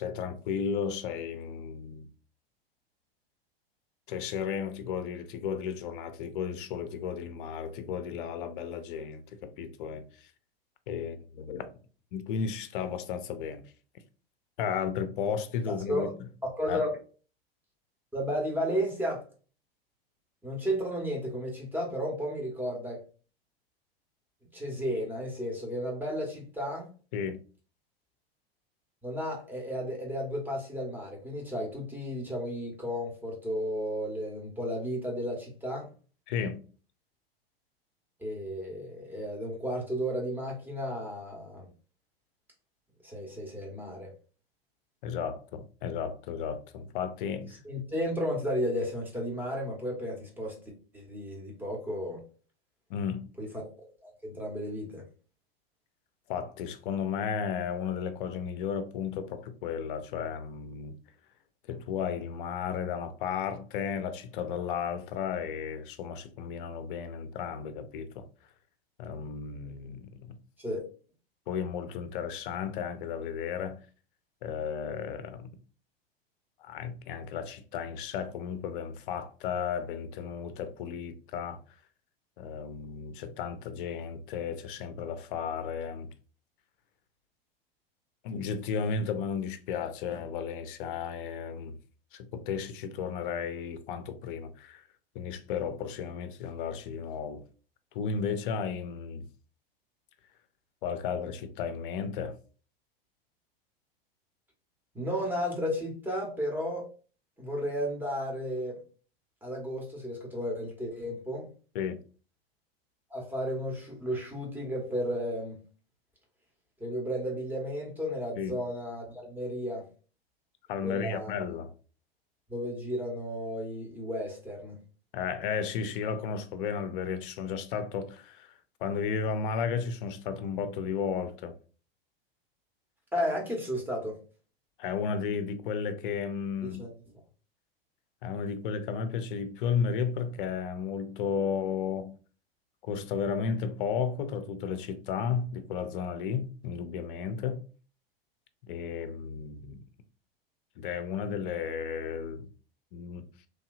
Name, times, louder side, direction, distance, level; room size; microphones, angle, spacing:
voice 1, 0.0-2.1 4.1-10.3 10.9-11.7 12.1-13.7 14.6-16.3 16.7-16.8 27.1-27.4 36.3-36.6 45.0-47.6 52.9-53.3 56.3-61.0 61.7-68.3 69.0-70.4 71.5-73.8 74.4-75.5 76.6-81.6 82.4-86.1 88.2-91.8 92.1-94.8 95.1-97.4 97.9-99.3 100.8-102.4 111.7-112.0 118.4-118.6 120.7-121.7 125.1-131.5 134.8-136.8 138.2-142.2 142.8-147.6 148.6-149.8 150.8-152.5 152.9-153.3, left 6 dB, 55° left, 0.6 m, -34 dB
voice 2, 15.7-16.1 16.4-16.9 18.1-19.2 20.4-23.0 24.5-26.9 29.0-35.9 38.2-41.7 43.0-44.1 47.6-50.6 50.9-52.2 53.4-53.7 54.0-55.0 70.6-70.8 104.9-106.9 107.4-108.8 109.4-111.5 113.1-115.6 116.8-119.8 120.8-121.3 122.5-124.8 133.1-134.2 136.8-136.9, equal, 5° right, 1.2 m, -33 dB
3.1 x 2.7 x 2.4 m
figure-of-eight pair, 90°, 30 cm